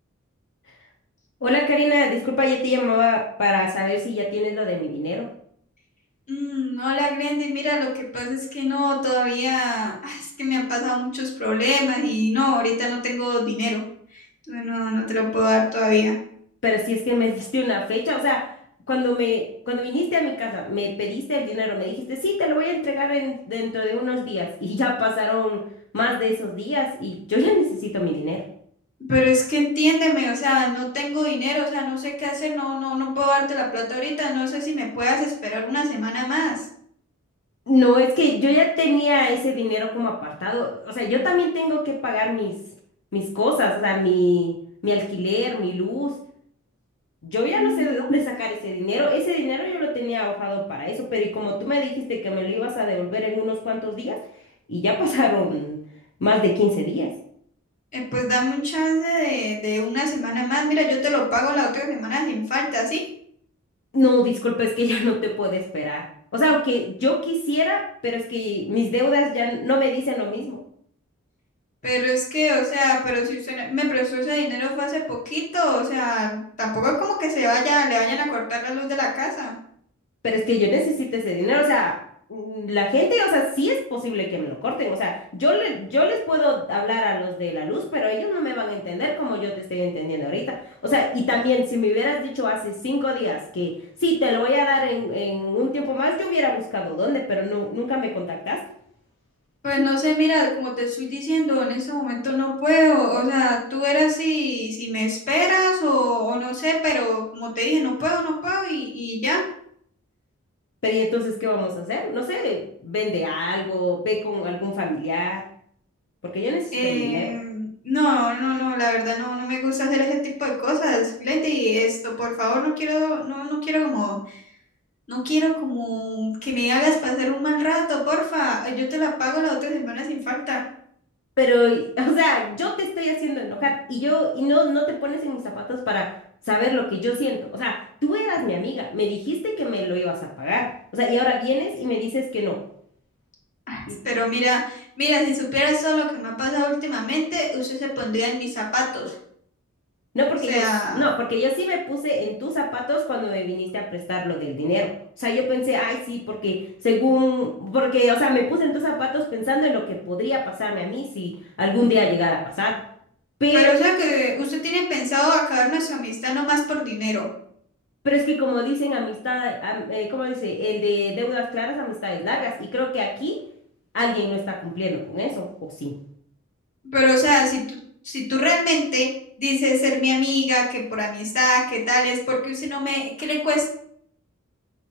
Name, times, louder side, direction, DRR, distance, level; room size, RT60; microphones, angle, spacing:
voice 1, 1.4-5.3 16.6-18.5 18.9-25.6 25.9-28.4 37.7-42.6 43.1-44.5 44.8-46.1 47.2-54.2 54.7-55.8 56.2-57.1 63.9-66.0 66.3-70.6 80.2-82.0 82.3-98.6 110.8-115.4 116.2-117.3 131.4-136.2 136.5-142.6 143.9-144.0 150.1-150.7 150.9-154.9 155.2-162.8 163.4-163.7 168.0-173.4 173.9-175.9, left 2 dB, 60° left, 1 dB, 0.5 m, -23 dB
voice 2, 6.3-13.8 14.5-16.2 29.1-36.6 47.5-48.1 57.9-63.1 71.8-79.5 99.6-109.5 116.7-124.4 125.1-130.7 143.7-149.1 150.5-151.0 163.5-167.3 176.9-177.8 178.0-179.1 179.4-183.7, left 1 dB, 35° left, -1 dB, 1.0 m, -23 dB
5.4 x 3.0 x 2.7 m, 0.62 s
head